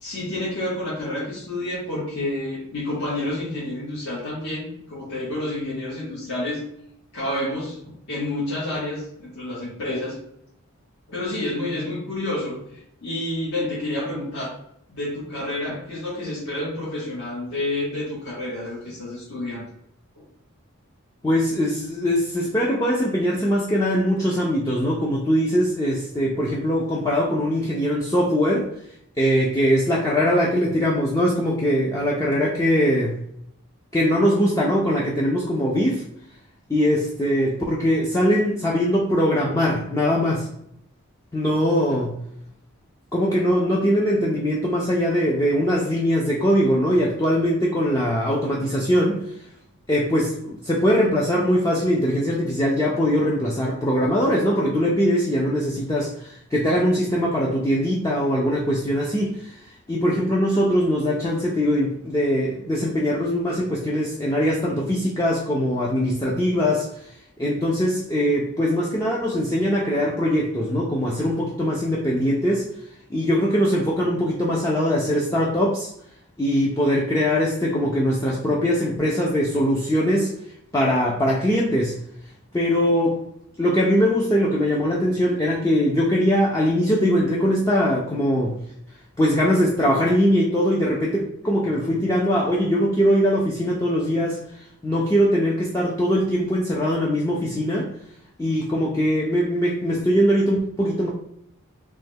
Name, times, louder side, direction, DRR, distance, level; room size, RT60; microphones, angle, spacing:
voice 1, 0.0-6.6 7.1-10.2 11.1-14.6 14.9-19.7 20.2-20.3 41.9-42.0, left 1 dB, 70° left, -8 dB, 1.0 m, -29 dB
voice 2, 21.2-28.7 29.2-33.2 33.9-36.0 36.7-40.5 41.3-42.2 43.1-49.3 49.9-72.7 73.1-75.9 76.4-80.3 80.7-82.0 82.5-83.2 83.6-88.6 89.2-94.4 94.8-97.9 98.4-101.1, equal, 15° left, -4 dB, 0.3 m, -21 dB
3.1 x 2.1 x 3.4 m, 0.72 s
head